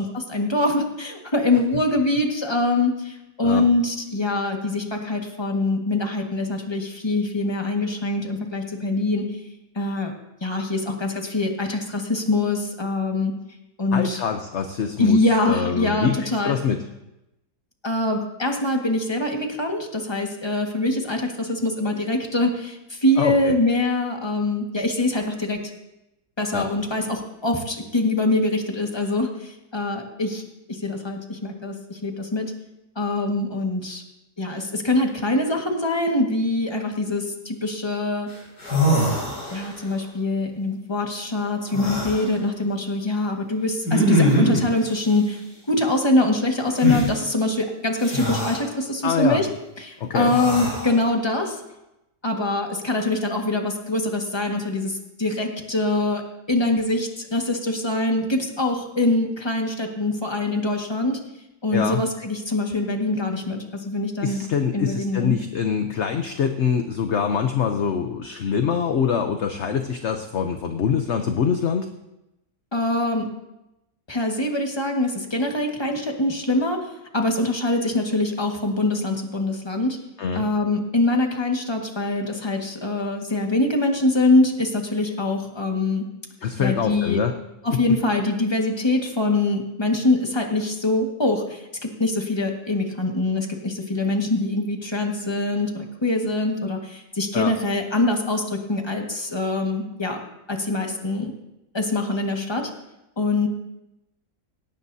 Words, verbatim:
fast ein Dorf im Ruhrgebiet, ähm, Ja. und ja, die Sichtbarkeit von Minderheiten ist natürlich viel, viel mehr eingeschränkt im Vergleich zu Berlin. Äh, ja, hier ist auch ganz, ganz viel Alltagsrassismus, ähm, und Alltagsrassismus, ja, ähm, ja, wie kriegst du total. das mit? Äh, erst mal bin ich selber Immigrant, das heißt, äh, für mich ist Alltagsrassismus immer direkt, äh, Ah, viel okay. mehr ähm, ja, ich sehe es einfach direkt besser Ja. und weil's auch oft gegenüber mir gerichtet ist. Also, äh, ich ich sehe das halt, ich merke das, ich lebe das mit. Ähm, und ja, es es können halt kleine Sachen sein, wie einfach dieses typische ja, zum Beispiel in 'nem Wortschatz, wie man redet nach dem Motto: „Ja, aber du bist“ also, diese Unterteilung zwischen gute Ausländer und schlechte Ausländer, das ist zum Beispiel ganz, ganz typisch Alltagsrassismus Ah für mich. ja, okay. Ähm, genau das. Aber es kann natürlich dann auch wieder was Größeres sein, und zwar dieses direkte in dein Gesicht rassistisch sein. Gibt's auch in kleinen Städten, vor allem in Deutschland. Und so Ja. was kriege ich zum Beispiel in Berlin gar nicht mit. Also, wenn ich Ist es dann denn in ist es Berlin denn bin. nicht in Kleinstädten sogar manchmal so schlimmer oder unterscheidet sich das von von Bundesland zu Bundesland? Ähm, per se würde ich sagen, es ist generell in Kleinstädten schlimmer, aber es unterscheidet sich natürlich auch von Bundesland zu Bundesland. Mhm. Ähm, in meiner Kleinstadt, weil das halt, äh, sehr wenige Menschen sind, ist natürlich auch, ähm, Das ja, fällt auf dann, die ne? auf jeden Fall, die Diversität von Menschen ist halt nicht so hoch. Es gibt nicht so viele Immigranten, es gibt nicht so viele Menschen, die irgendwie trans sind oder queer sind oder sich Ja. generell anders ausdrücken als, ähm ja, als die meisten es machen in der Stadt. Und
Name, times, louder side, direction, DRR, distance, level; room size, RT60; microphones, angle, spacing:
voice 1, 0.0-9.2 9.8-10.1 10.4-13.3 13.8-14.2 15.0-16.6 17.8-25.6 26.4-32.5 33.0-34.0 34.4-38.3 39.5-45.4 45.7-49.5 49.8-51.6 52.2-56.2 56.5-61.2 61.6-64.4 64.7-65.4 72.7-73.3 74.1-76.8 77.1-80.0 80.3-86.1 86.6-87.2 87.6-100.2 100.5-101.3 101.7-102.7 103.2-103.5, left 2 dB, 15° left, 1 dB, 1.7 m, -24 dB
voice 2, 13.9-15.2 15.4-16.8 23.2-23.5 26.5-26.7 49.0-49.5 50.0-50.3 61.7-62.0 64.2-71.9 80.2-80.5 86.4-87.3 87.7-88.0 97.3-97.5, left 7 dB, 55° left, 6 dB, 0.9 m, -24 dB
sound 1, 38.3-38.4 38.6-39.8 41.7-42.3 43.8-44.7 46.8-47.1 48.0-48.6 50.2-51.0, equal, 85° left, 5.9 m, -22 dB
18.5 x 17.0 x 2.8 m, 0.92 s
omnidirectional pair, 1.7 m